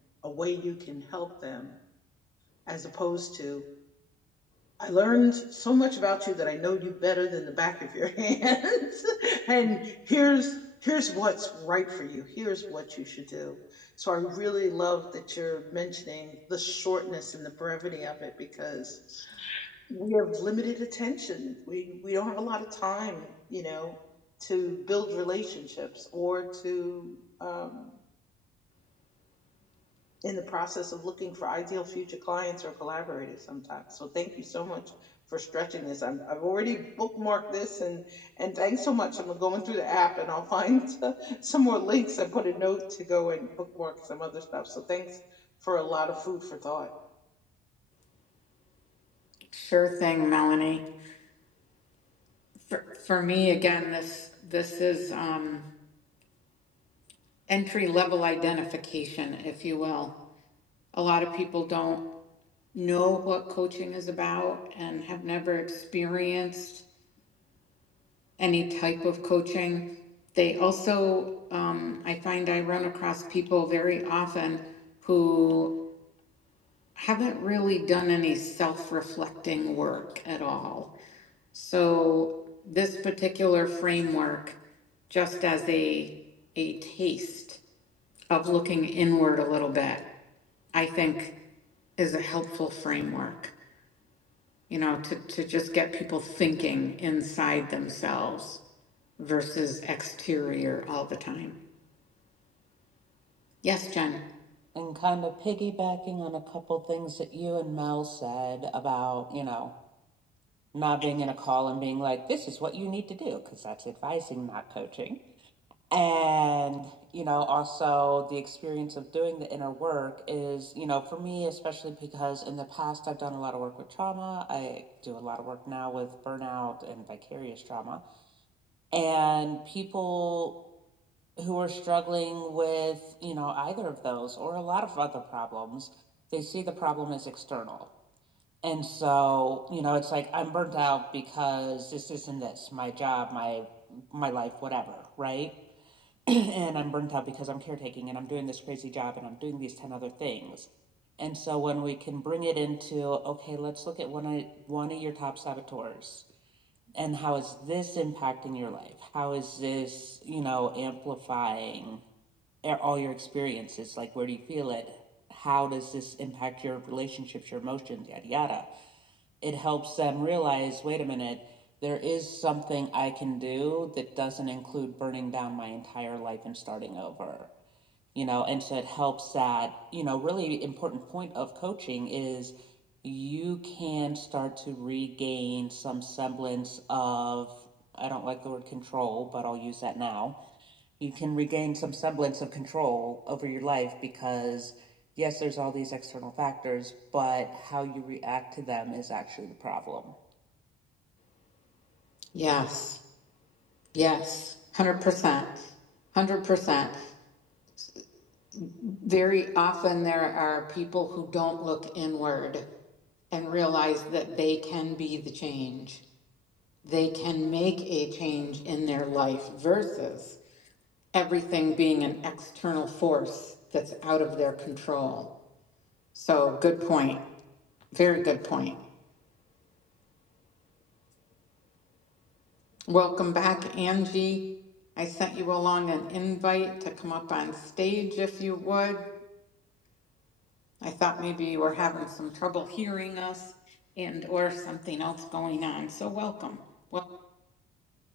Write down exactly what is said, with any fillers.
a way you can help them, as opposed to, I learned so much about you that I know you better than the back of your hands. And here's, here's what's right for you. Here's what you should do. So I really love that you're mentioning the shortness and the brevity of it, because we have limited attention. We, we don't have a lot of time, you know, to build relationships or to, um, in the process of looking for ideal future clients or collaborators sometimes. So thank you so much for stretching this. I'm, I've already bookmarked this, and, and thanks so much. I'm going through the app and I'll find uh, some more links. I put a note to go and bookmark some other stuff. So thanks for a lot of food for thought. Sure thing, Melanie. For, for me, again, this, this is um, entry-level identification, if you will. A lot of people don't know what coaching is about and have never experienced any type of coaching. They also, um, I find I run across people very often who haven't really done any self-reflecting work at all. So this particular framework, just as a, a taste of looking inward a little bit, I think is a helpful framework, you know, to, to just get people thinking inside themselves versus exterior all the time. Yes, Jen? And kind of piggybacking on a couple things that you and Mel said about, you know, not being in a call and being like, this is what you need to do, because that's advising, not coaching. And, you know, also the experience of doing the inner work is, you know, for me, especially because in the past I've done a lot of work with trauma. I do a lot of work now with burnout and vicarious trauma. And people who are struggling with, you know, either of those or a lot of other problems, they see the problem as external. And so, you know, it's like, I'm burnt out because this isn't this, my job, my my life, whatever, right? And I'm burnt out because I'm caretaking and I'm doing this crazy job and I'm doing these ten other things. And so when we can bring it into, okay, let's look at one of, one of your top saboteurs. And how is this impacting your life? How is this, you know, amplifying all your experiences? Like, where do you feel it? How does this impact your relationships, your emotions, yada, yada? It helps them realize, wait a minute, there is something I can do that doesn't include burning down my entire life and starting over. You know, and so it helps that, you know, really important point of coaching is you can start to regain some semblance of, I don't like the word control, but I'll use that now. You can regain some semblance of control over your life because, yes, there's all these external factors, but how you react to them is actually the problem. Yes. Yes. one hundred percent. one hundred percent. Very often there are people who don't look inward and realize that they can be the change. They can make a change in their life versus everything being an external force that's out of their control. So good point. Very good point. Welcome back, Angie. I sent you along an invite to come up on stage if you would. I thought maybe you were having some trouble hearing us and or something else going on. So welcome. Well.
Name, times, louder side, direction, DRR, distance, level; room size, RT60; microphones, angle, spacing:
voice 1, 0.2-1.8 2.7-3.7 4.8-19.6 19.9-24.0 24.4-28.0 30.2-46.9, left 3 dB, 25° left, 4 dB, 3.0 m, -30 dB
voice 2, 19.1-19.7 49.5-51.2 52.7-55.6 57.5-60.1 61.0-62.0 62.7-66.7 68.4-69.8 70.3-74.6 75.0-75.7 77.0-81.2 81.5-82.3 82.7-84.4 85.1-86.1 86.6-87.6 88.3-90.0 90.7-91.3 92.0-93.3 94.7-98.6 99.2-101.6 103.6-104.2 202.3-203.0 203.9-205.7 206.1-207.1 207.8-207.9 208.5-212.6 213.3-216.0 216.8-220.3 221.1-225.3 226.1-227.2 227.9-228.7 232.9-234.4 235.0-239.1 240.8-243.4 244.0-246.6 246.9-247.0, left 5 dB, 45° left, 4 dB, 2.5 m, -28 dB
voice 3, 104.7-109.7 110.7-115.2 115.9-128.0 128.9-130.6 131.4-135.9 136.3-137.8 138.6-145.5 146.3-150.7 151.2-156.2 156.9-162.0 162.6-165.0 165.3-168.9 169.4-171.4 171.8-177.5 178.2-182.7 183.0-187.5 188.0-190.3 190.6-190.7 191.0-194.9 195.2-200.1, right 4 dB, 30° right, 6 dB, 1.8 m, -32 dB
28.0 x 23.5 x 5.7 m, 0.91 s
cardioid pair, 110°, 17 cm